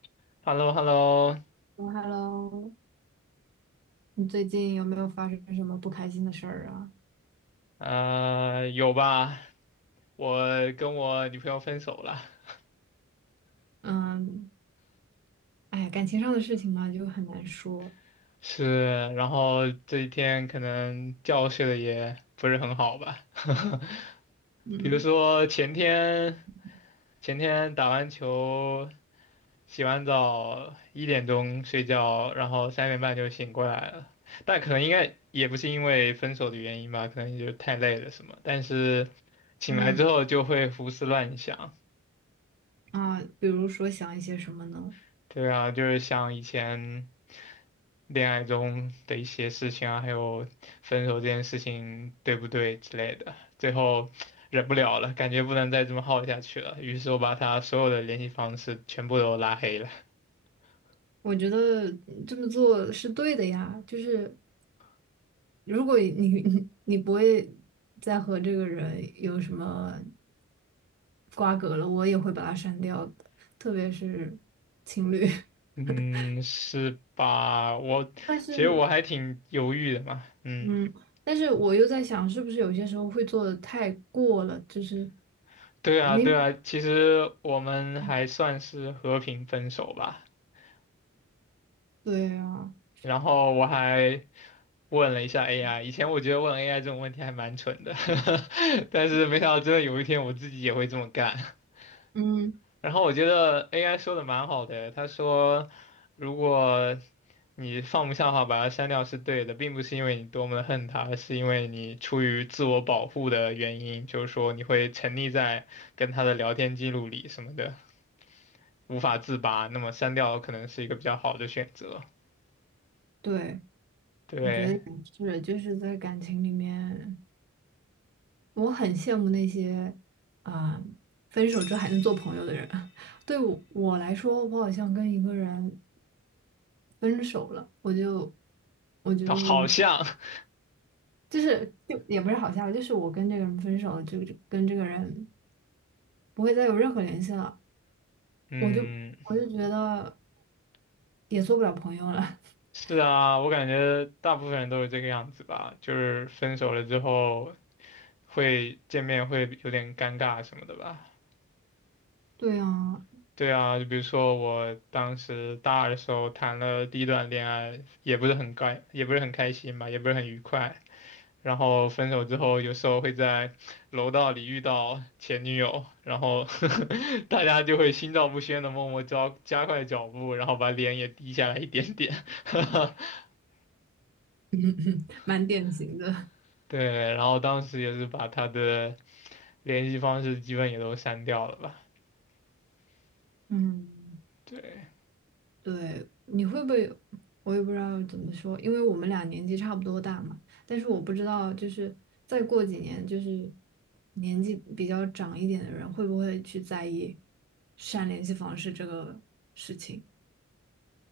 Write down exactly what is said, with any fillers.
h e l l o h e l l o Hello，你最近有没有发生什么不开心的事儿啊？呃，有吧？我跟我女朋友分手了。嗯，哎呀，感情上的事情嘛，就很难说。是，然后这一天可能觉睡的也不是很好吧。比如嗯说前天，前天打完球，洗完澡，一点钟睡觉，然后三点半就醒过来了。但可能应该也不是因为分手的原因吧，可能就是太累了什么。但是醒来之嗯后就会胡思乱想。啊，比如说想一些什么呢？对啊，就是想以前恋爱中的一些事情啊，还有分手这件事情对不对之类的，最后忍不了了，感觉不能再这么耗下去了，于是我把他所有的联系方式全部都拉黑了。我觉得这么做是对的呀，就是如果你你你不会再和这个人有什么瓜葛了，我也会把他删掉的，特别是情侣。嗯，是吧？我但是。其实我还挺犹豫的嘛。嗯。嗯，但是我又在想，是不是有些时候会做的太过了，就是对啊，对明，啊，其实我们还算是和平分手吧。对啊，然后我还问了一下 A I，以前我觉得问 A I 这种问题还蛮蠢的，但是没想到真的有一天我自己也会这么干。嗯然后我觉得 A I 说的蛮好的，他说如果你放不下的话，把它删掉是对的，并不是因为你多么的恨它，而是因为你出于自我保护的原因，就是说你会沉溺在跟他的聊天记录里什么的，无法自拔，那么删掉可能是一个比较好的选择。对，我觉得对。也是，就是在感情里面，我很羡慕那些啊、分手之后还能做朋友的人。对我我来说，我好像跟一个人分手了，我就我就好像。就是就也不是好像，就是我跟这个人分手了，就就跟这个人不会再有任何联系了。我就嗯。我就觉得也做不了朋友了。是啊，我感觉大部分人都是这个样子吧，就是分手了之后会见面会有点尴尬什么的吧。对啊，对啊，就比如说我当时大二的时候谈了第一段恋爱，也不是很开，也不是很开心吧，也不是很愉快。然后分手之后，有时候会在楼道里遇到前女友，然后大家就会心照不宣的默默加加快脚步，然后把脸也低下来一点点。蛮典型的。对，然后当时也是把他的联系方式基本也都删掉了吧。嗯，对。对，你会不会有？我也不知道怎么说，因为我们俩年纪差不多大嘛。但是我不知道，就是再过几年，就是年纪比较长一点的人，会不会去在意删联系方式这个事情？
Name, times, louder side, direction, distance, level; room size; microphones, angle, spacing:
voice 1, 0.5-1.4 7.8-9.5 10.2-12.6 18.4-24.1 24.8-26.4 27.2-28.9 29.7-39.1 39.6-41.7 45.3-47.0 47.3-47.6 48.1-60.0 75.8-80.7 85.6-90.2 93.0-94.5 94.9-101.5 101.8-102.0 102.8-105.9 106.2-107.0 107.6-117.8 118.9-122.0 124.3-124.8 139.3-140.4 148.5-149.1 152.7-157.6 157.8-161.1 163.4-183.2 186.7-191.8 194.5-194.9, left 4 dB, 35° left, 0.5 m, -28 dB
voice 2, 1.8-2.7 4.2-6.9 13.8-14.5 15.7-17.9 24.7-25.0 39.7-40.0 42.9-44.9 61.2-64.3 65.7-67.6 68.1-70.1 71.4-73.1 73.6-74.4 74.9-75.4 75.9-76.3 78.3-78.8 80.6-80.9 81.3-85.1 86.0-86.3 88.0-88.1 92.1-92.7 102.1-102.5 123.2-123.6 124.4-127.2 128.6-129.9 130.5-131.0 131.3-135.8 137.0-138.3 139.0-139.7 141.3-145.3 146.4-147.6 148.6-148.9 149.3-150.1 151.3-152.4 152.9-153.0 162.4-163.0 184.5-186.3 193.5-194.2 195.7-197.0 197.5-200.4 200.7-201.9 202.3-203.5 204.2-207.2 207.8-209.2 209.6-210.0, right 6 dB, 50° right, 0.4 m, -28 dB
sound 1, 131.5-133.3, left 6 dB, 80° left, 0.9 m, -45 dB
6.2 x 2.4 x 2.7 m
head